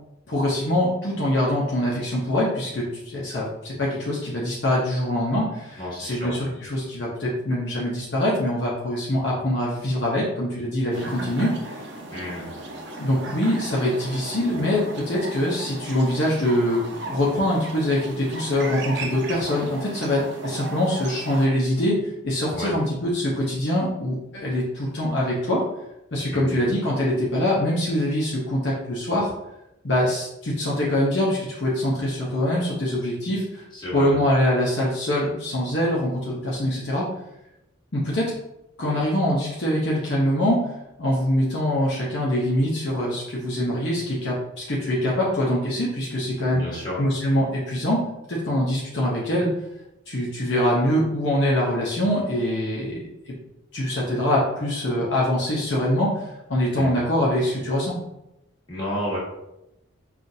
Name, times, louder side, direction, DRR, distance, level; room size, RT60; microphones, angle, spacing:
voice 1, 0.3-11.8 13.0-25.6 26.1-29.3 29.8-33.6 33.9-37.1 37.9-38.3 38.8-40.7 41.0-46.6 47.0-49.5 50.1-53.3 53.7-58.0, left 1 dB, 55° left, -5 dB, 0.7 m, -24 dB
voice 2, 5.8-6.4 12.1-12.5 22.5-22.7 26.3-26.6 33.7-34.2 46.5-47.0 56.8-56.9 58.7-59.2, equal, 20° left, -7 dB, 1.4 m, -31 dB
sound 1, 10.9-21.5, right 2 dB, 55° right, 0.6 m, -36 dB
5.5 x 2.4 x 2.7 m, 0.88 s
head